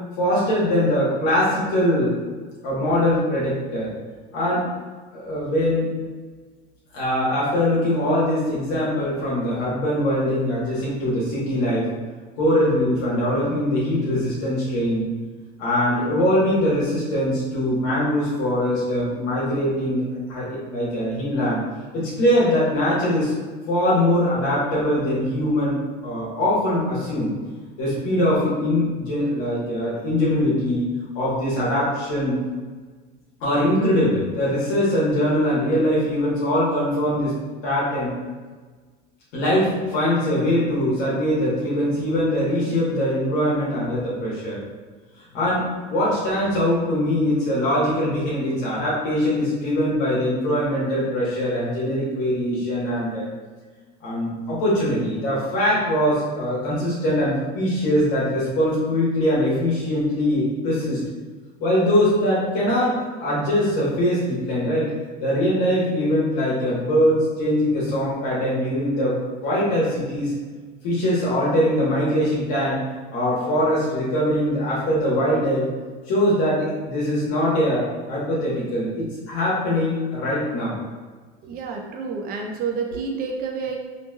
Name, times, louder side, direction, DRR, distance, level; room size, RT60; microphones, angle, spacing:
voice 1, 0.2-2.1 2.6-3.9 4.3-4.7 5.1-5.8 6.9-11.9 12.4-15.1 15.6-21.6 21.9-23.3 23.7-25.8 26.0-27.3 27.8-30.9 31.1-32.4 33.4-37.3 37.6-38.1 39.3-44.6 45.3-53.3 54.0-61.0 61.6-64.9 65.2-70.3 70.8-72.8 73.1-75.7 76.1-80.8, left 1 dB, 75° left, -7 dB, 1.1 m, -22 dB
voice 2, 81.4-83.8, right 5 dB, 45° right, 2 dB, 0.6 m, -29 dB
2.9 x 2.9 x 2.2 m, 1.4 s
supercardioid pair, 110°, 21 cm